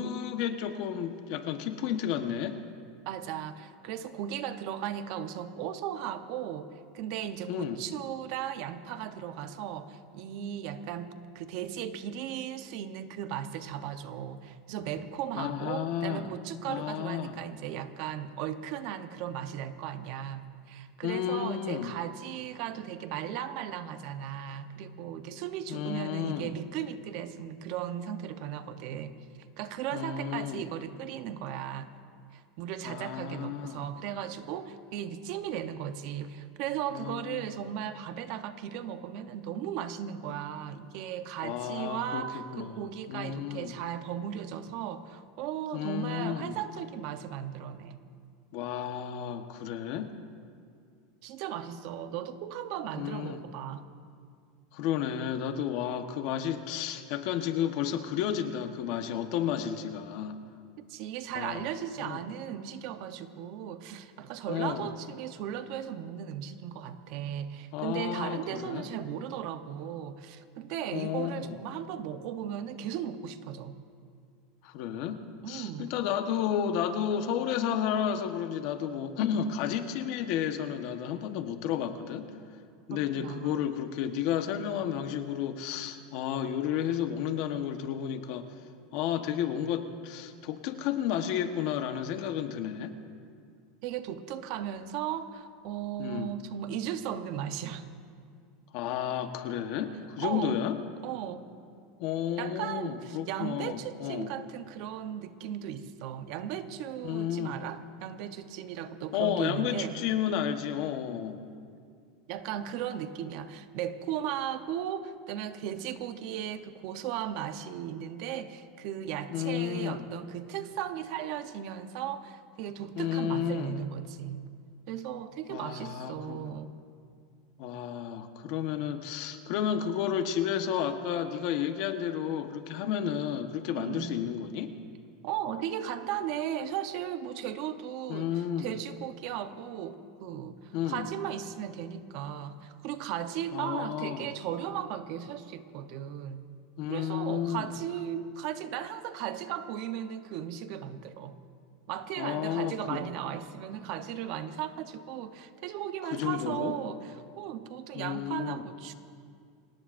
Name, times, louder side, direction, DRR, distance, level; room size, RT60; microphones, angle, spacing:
voice 1, 0.0-2.6 7.5-7.8 15.4-16.3 16.7-17.4 21.0-22.0 25.7-26.5 29.9-30.6 32.8-33.8 36.9-37.5 41.4-43.7 45.7-46.5 48.5-50.1 52.9-53.4 54.7-60.4 61.3-61.6 62.0-62.2 64.5-64.9 67.7-68.9 70.9-71.6 74.6-82.3 82.9-88.5 88.9-93.0 96.0-96.4 98.7-100.8 102.0-104.3 107.0-107.6 109.1-111.4 119.3-120.1 122.9-123.8 125.5-126.4 127.6-134.7 138.1-138.7 140.7-141.1 143.5-144.3 146.8-147.7 152.2-153.0 156.1-156.8 157.9-158.6, left 9 dB, 60° left, 7 dB, 1.2 m, -32 dB
voice 2, 3.1-29.1 29.6-31.9 32.3-48.0 51.2-53.8 60.9-73.8 75.4-75.9 82.9-83.7 93.8-97.9 100.2-100.6 101.0-101.4 102.4-109.9 112.3-124.4 124.9-126.7 133.7-134.2 135.2-146.4 146.9-151.4 151.9-158.9, right 10 dB, 60° right, 10 dB, 0.9 m, -36 dB
25.5 x 18.5 x 2.6 m, 2.3 s
supercardioid pair, 140°, 0 cm